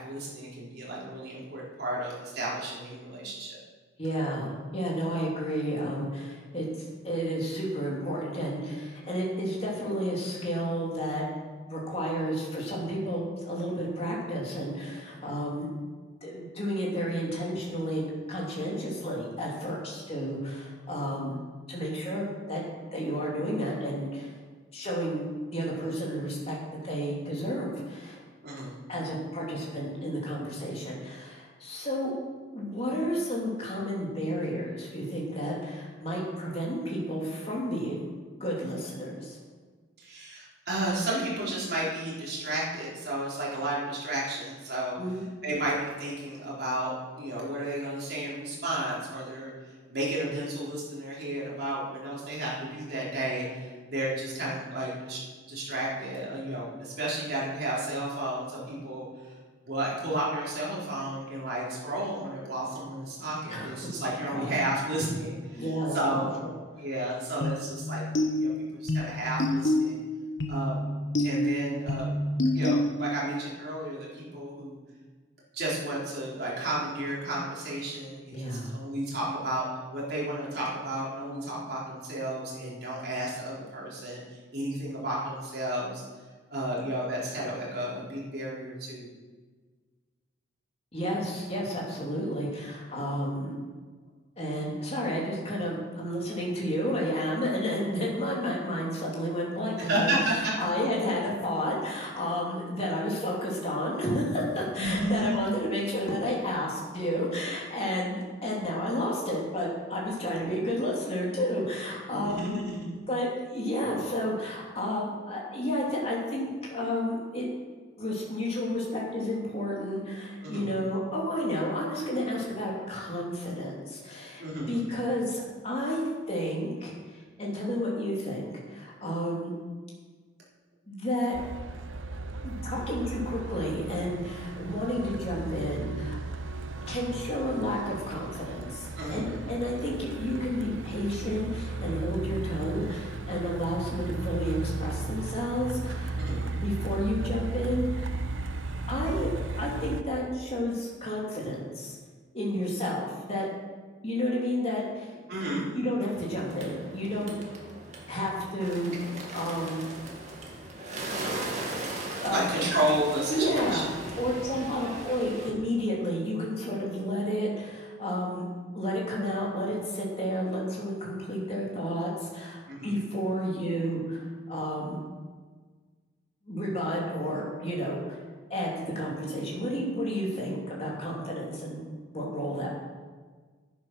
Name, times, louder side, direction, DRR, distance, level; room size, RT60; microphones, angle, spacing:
voice 1, 0.0-3.6 28.4-28.8 40.0-45.0 45.4-49.5 49.9-55.2 55.5-59.3 59.7-66.4 66.8-68.0 68.3-70.0 70.5-70.8 71.2-72.1 72.5-74.8 75.5-79.7 79.9-86.0 86.5-89.1 99.8-100.5 104.8-105.5 112.1-112.9 120.4-120.7 124.4-124.8 139.0-139.4 146.2-146.5 155.3-155.7 162.3-164.0 164.2-164.3 172.7-173.0, right 1 dB, 55° right, -6 dB, 4.1 m, -32 dB
voice 2, 4.0-11.2 11.6-15.7 16.2-21.4 21.7-22.6 22.9-24.3 24.7-25.3 25.5-26.6 26.8-28.2 28.9-32.1 32.5-38.1 38.4-39.4 45.0-45.2 63.5-63.7 64.3-64.6 65.5-66.5 78.3-78.7 90.9-93.5 94.4-112.6 113.1-117.5 118.0-126.0 126.3-129.5 130.9-131.4 132.4-136.2 136.9-146.2 146.5-148.1 148.9-149.3 149.6-152.0 152.3-153.5 154.0-155.1 155.7-157.4 158.1-159.0 159.3-159.8 162.0-162.5 163.3-163.8 164.2-168.4 168.7-175.1 176.4-178.2 178.5-181.8 182.1-182.8, equal, 30° left, -3 dB, 2.9 m, -31 dB
sound 1, 67.4-73.4, left 1 dB, 75° left, 1.1 m, -28 dB
Truck, 131.3-150.0, right 3 dB, 85° right, 0.7 m, -35 dB
Bird, 156.1-165.5, right 2 dB, 35° right, 2.0 m, -38 dB
10.5 x 10.5 x 6.2 m, 1.4 s
head